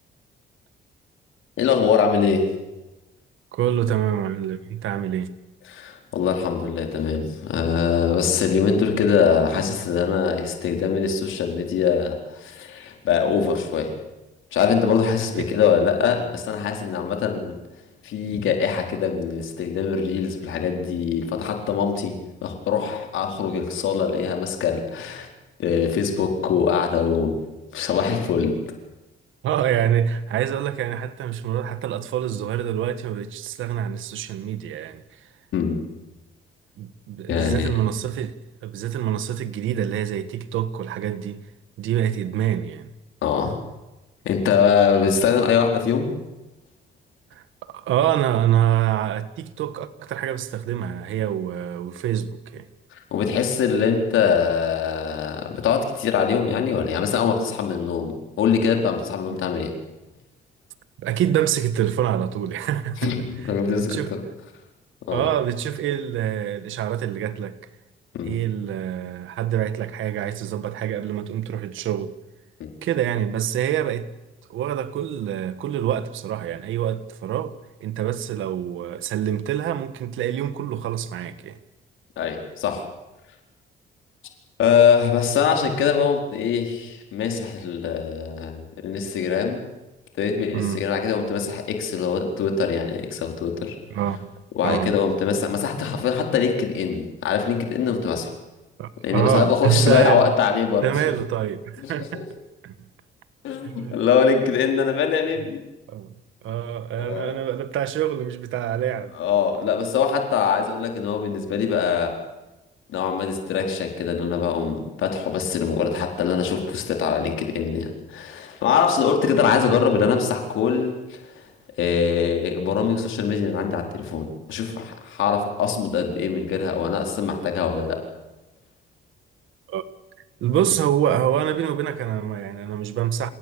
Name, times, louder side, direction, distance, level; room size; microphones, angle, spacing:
voice 1, 1.6-2.5 5.7-14.0 14.5-17.6 18.0-25.3 25.6-27.4 27.7-28.6 35.5-35.8 37.3-37.7 43.2-43.6 44.2-46.1 52.9-59.7 63.0-64.2 65.1-65.3 68.1-68.4 72.6-72.7 82.2-82.8 84.6-89.6 90.2-93.8 94.5-98.3 99.0-101.1 101.8-102.2 103.4-105.6 107.0-107.3 109.2-112.1 112.9-121.2 121.8-128.0, left 6 dB, 80° left, 4.4 m, -23 dB
voice 2, 3.5-5.3 15.4-15.5 29.4-35.0 36.8-38.4 38.6-41.4 41.8-42.9 47.3-52.7 59.3-59.4 61.0-64.1 65.1-67.6 68.2-72.1 72.8-74.1 74.5-77.5 77.8-81.6 90.5-90.9 93.9-94.3 94.6-95.0 98.8-100.3 100.8-102.3 102.6-102.7 103.6-104.0 105.9-106.1 106.4-109.1 129.7-129.8 130.4-133.3, right 10 dB, 80° right, 1.6 m, -26 dB
28.5 x 17.5 x 8.6 m
cardioid pair, 90°, 20 cm